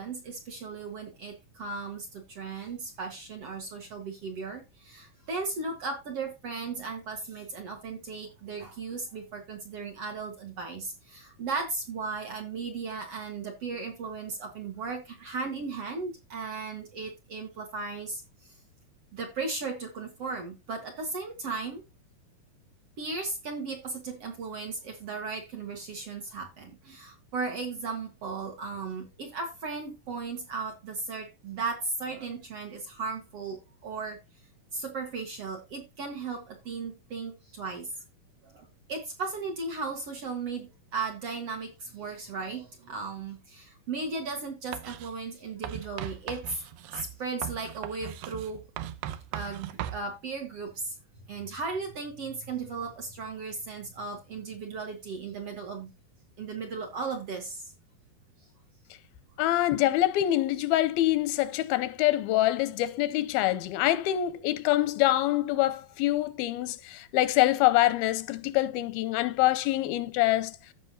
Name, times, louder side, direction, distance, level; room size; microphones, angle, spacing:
voice 1, 0.0-18.5 19.1-21.8 23.0-34.2 34.7-37.9 38.4-46.6 46.9-48.6 49.3-51.0 51.3-55.9 56.4-57.7, right 4 dB, 55° right, 1.8 m, -36 dB
Writing, 44.7-45.1 45.6-50.0, right 11 dB, 90° right, 2.7 m, -39 dB
voice 2, 59.4-70.6, left 15 dB, 90° left, 2.6 m, -25 dB
15.0 x 5.4 x 2.8 m
omnidirectional pair, 4.3 m